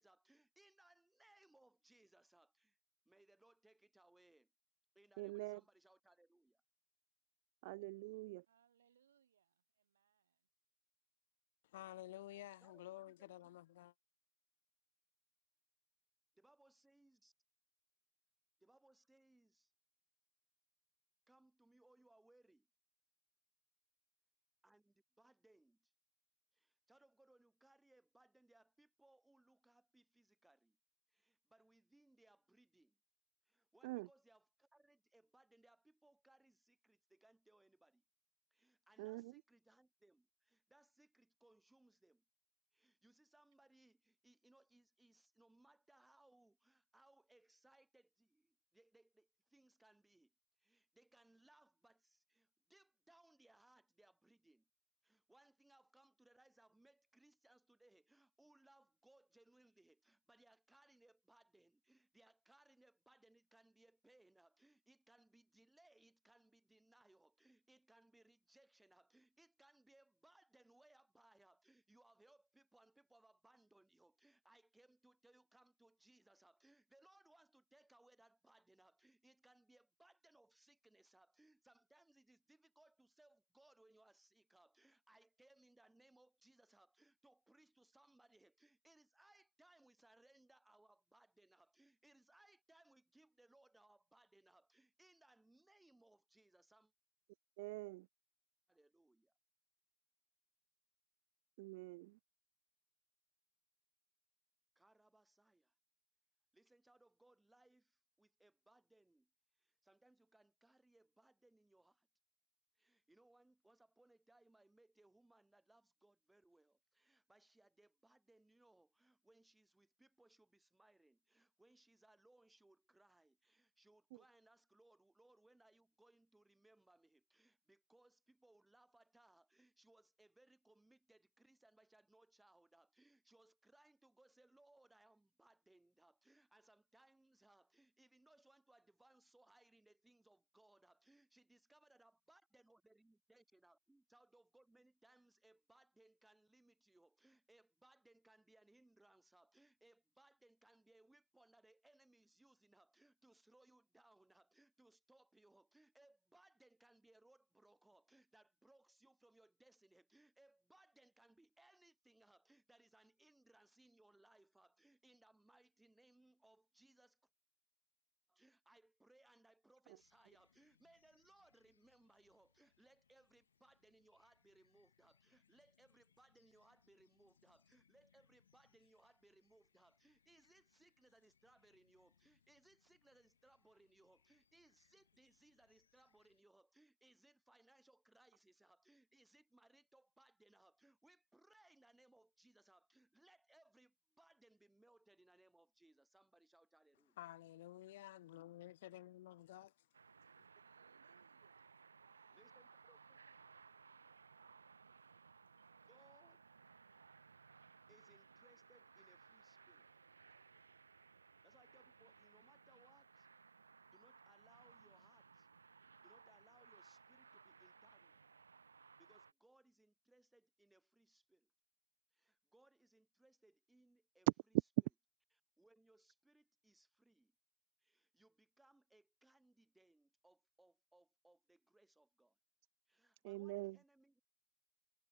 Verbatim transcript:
in the name of Jesus. May the Lord take it away. In the name of somebody shout hallelujah. Hallelujah. Hallelujah. Amen. Hallelujah. Now, glory to the Lamb of God. The Bible says, the Bible says, come to me all you are weary and burdened. Child of God, when you carry a burden, there are people who look happy physically, but within they are breathing. Why? Mm. Because they have carried a burden. There are people who carry secrets they can't tell anybody. And mm-hmm. that secret hunts them. That secret consumes them. You see somebody, you know, is is no matter how how excited the, the, the things can be, they can laugh, but deep down their heart, they are breathing. One thing I've come to realize, I've met Christians today who love God genuinely, but they are carrying a burden. They are carrying a burden. It can be a pain. It can be delay. It can be denial. It can be rejection. It can be a burden whereby you have helped people and people have abandoned you. I came to tell you, come to Jesus. The Lord wants to take away that burden. It can be a burden of sickness. Sometimes it is difficult to serve God when you are sick. I came in the name of Jesus uh, to preach to somebody. It is high time we surrender our burden. Uh. It is high time we give the Lord our burden. Uh. In the name of Jesus. Amen. Hallelujah. Amen. Karabasaya. Listen, child of God, life with a burden. Sometimes you can carry a burden in your heart. You know, one, once upon a time, I met a woman that loves God very well. But she had a burden, you know, when she's with people, she'll be smiling. When she's alone, she would cry. She would cry and ask, Lord, Lord, when are you going to remember me? Because people would laugh at her. She was a very committed Christian, but she had no child. She was crying to God, say, Lord, I am burdened. And sometimes, even though she wanted to advance so high in the things of God, she discovered that her burden was a limitation. Child of God, many times a burden can limit you. A burden can be an hindrance. A burden can be a weapon that the enemy is using to slow you down, to stop you. A burden can be a roadblock that blocks you from your destiny. A burden can be anything that is an hindrance in your life. In the mighty name of Jesus Christ, I pray and I prophesy. May the Lord remember you. Let every burden in your heart be removed. Let every burden in your heart be removed. Let every burden in your heart be removed. Is it sickness that is troubling you? Is it sickness that is troubling you? Is it disease that is troubling you? Is it financial crisis? Is it marital burden? We pray in the name of Jesus. Let every burden be melted in the name of Jesus. Somebody shout hallelujah. Hallelujah. Glory to the name of God. Listen, God is interested in a free spirit. That's why I tell people, no matter what, do not allow your heart, do not allow your spirit to be entangled. Because God is interested in a free spirit. God is interested in a free spirit. When your spirit is free, you become a candidate of, of, of, of the grace of God. But Amen. What the enemy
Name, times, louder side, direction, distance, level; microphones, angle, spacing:
voice 1, 0.0-2.8 3.0-4.5 4.9-6.6 12.6-13.6 16.3-17.3 18.6-19.7 21.3-22.7 24.6-25.9 26.5-30.8 31.1-33.0 33.4-38.0 38.5-42.2 42.7-54.7 55.0-96.9 98.7-99.3 104.7-105.7 106.5-109.3 109.5-112.1 112.7-167.2 168.3-197.2 202.3-203.2 205.8-206.4 207.9-209.9 211.4-213.3 213.9-215.5 216.0-218.3 218.8-221.5 222.1-224.3 225.6-227.3 227.8-232.4 232.9-234.2, right 2 dB, 5° right, 2.7 m, -71 dB
voice 2, 5.2-5.6 7.6-8.4 33.8-34.1 39.0-39.3 97.6-98.1 101.6-102.2 233.2-233.8, right 23 dB, 40° right, 0.3 m, -46 dB
voice 3, 8.5-10.4 200.6-202.6 205.6-205.7, right 9 dB, 65° right, 4.1 m, -74 dB
voice 4, 11.7-13.9 197.2-199.7, left 14 dB, 50° left, 0.5 m, -52 dB
sound 1, 170.0-186.4, left 6 dB, 80° left, 2.3 m, -79 dB
sound 2, 199.9-219.3, right 5 dB, 90° right, 2.5 m, -63 dB
hypercardioid pair, 140°, 0 cm